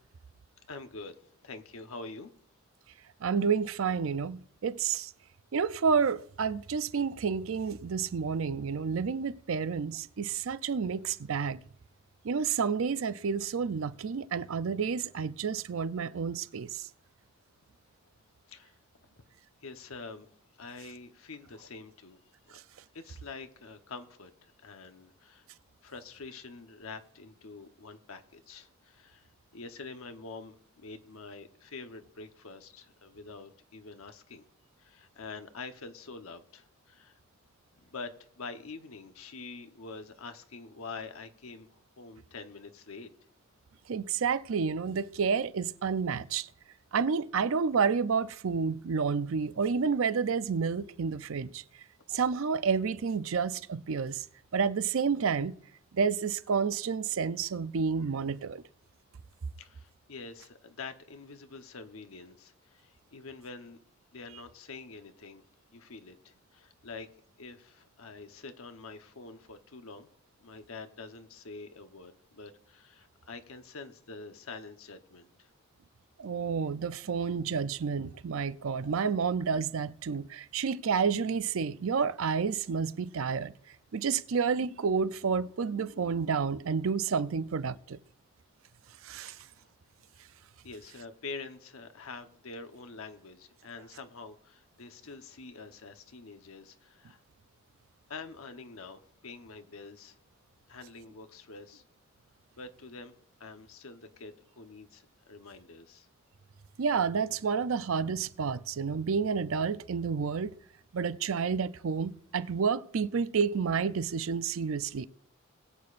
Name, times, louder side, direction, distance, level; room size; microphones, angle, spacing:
voice 1, 0.7-2.3 18.5-18.8 19.6-20.3 20.6-22.6 22.9-25.5 25.8-34.5 34.8-37.2 37.8-43.1 59.6-63.8 64.1-65.4 65.7-67.1 67.4-70.1 70.4-75.5 90.6-97.2 98.1-100.2 100.7-101.8 102.6-106.1, left 4 dB, 80° left, 1.0 m, -46 dB
voice 2, 3.2-5.1 5.5-11.6 12.2-16.8 43.9-46.5 46.9-51.6 52.1-54.2 54.5-55.6 55.9-58.6 76.2-83.5 83.9-88.0 89.0-89.3 106.8-110.5 110.9-115.1, right 6 dB, 70° right, 0.5 m, -30 dB
21.0 x 8.5 x 2.5 m
head